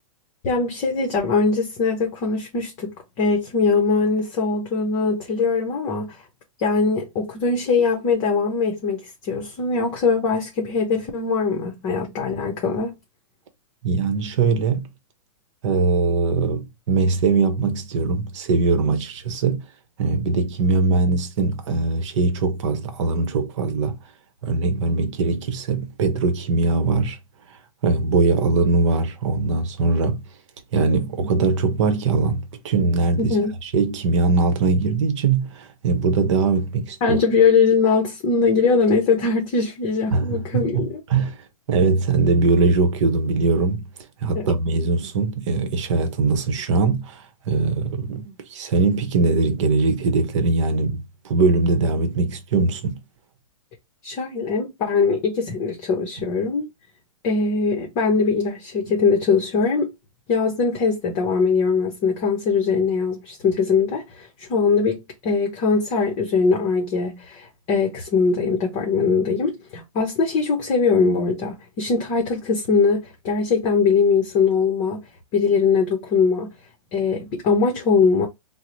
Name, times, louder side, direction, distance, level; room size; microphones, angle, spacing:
voice 1, 0.4-6.2 6.6-12.9 33.3-33.5 37.0-41.0 44.3-44.5 54.0-56.7 57.2-59.9 60.3-75.0 75.3-76.5 76.9-78.3, left 4 dB, 30° left, 0.7 m, -21 dB
voice 2, 13.8-14.9 15.6-19.6 20.0-24.0 24.4-27.2 27.8-30.2 30.7-33.4 33.6-37.2 40.1-43.8 44.2-53.0, right 3 dB, 55° right, 0.8 m, -21 dB
3.8 x 2.0 x 2.9 m
hypercardioid pair, 145°, 18 cm